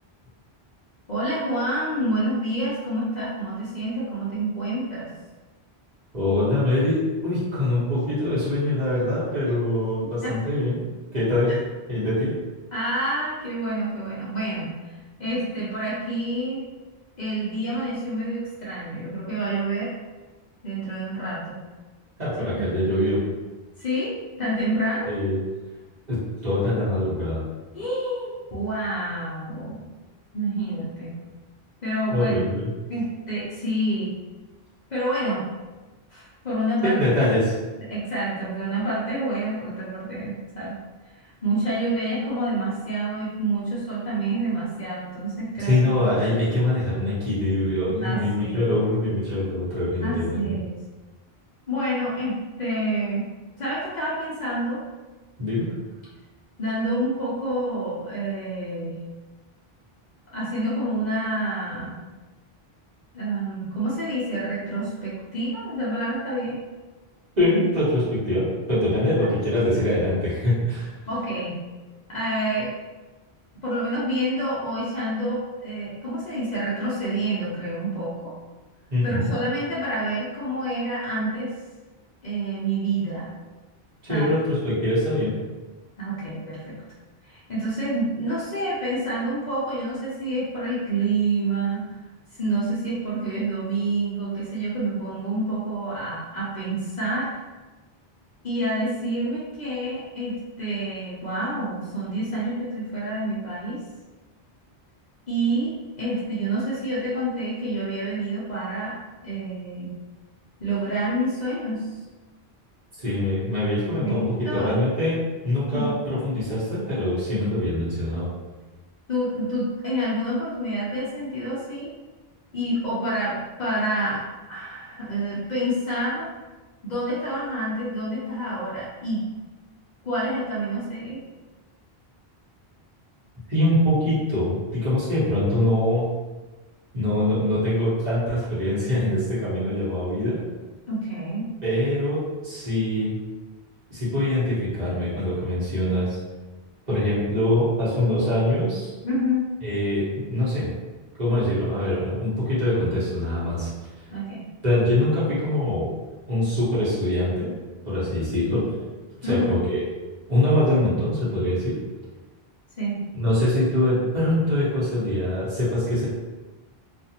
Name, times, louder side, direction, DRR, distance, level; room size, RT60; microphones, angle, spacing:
voice 1, 1.1-5.1 10.2-10.4 12.7-14.7 15.2-16.6 17.2-20.0 20.6-21.6 22.6-22.7 23.8-25.1 27.7-29.9 30.3-31.2 31.8-32.5 32.9-34.2 34.9-35.5 36.1-37.4 37.9-40.8 41.4-46.0 48.0-48.8 50.0-50.8 51.7-53.3 53.6-54.8 56.6-59.0 60.3-62.0 63.1-66.6 69.2-69.3 71.1-71.6 72.1-72.7 73.6-78.3 79.0-81.5 82.2-83.3 84.1-84.3 86.0-86.8 87.3-91.9 92.4-97.3 98.4-103.8 105.3-109.0 109.2-110.0 110.6-111.8 114.0-114.8 115.7-116.0 119.1-121.9 122.5-124.2 124.5-126.3 126.8-129.3 130.0-131.2 140.9-141.5 149.0-149.5 154.1-154.4 159.2-159.6 162.8-163.0, right 1 dB, 50° left, -8 dB, 0.7 m, -28 dB
voice 2, 6.1-10.8 11.1-11.6 11.9-12.3 22.2-23.2 25.1-25.4 26.1-27.4 32.1-32.7 36.8-37.5 45.6-50.6 55.4-55.7 67.4-70.9 78.9-79.3 84.0-85.3 113.0-115.2 115.4-118.3 133.5-136.1 136.9-140.4 141.6-143.2 143.9-146.2 146.9-148.9 149.6-150.7 151.2-153.7 154.6-155.9 156.3-157.5 157.8-158.8 159.1-159.8 160.3-161.7 163.1-166.1, left 1 dB, 45° right, -10 dB, 1.1 m, -23 dB
2.5 x 2.4 x 2.7 m, 1.2 s
omnidirectional pair, 1.1 m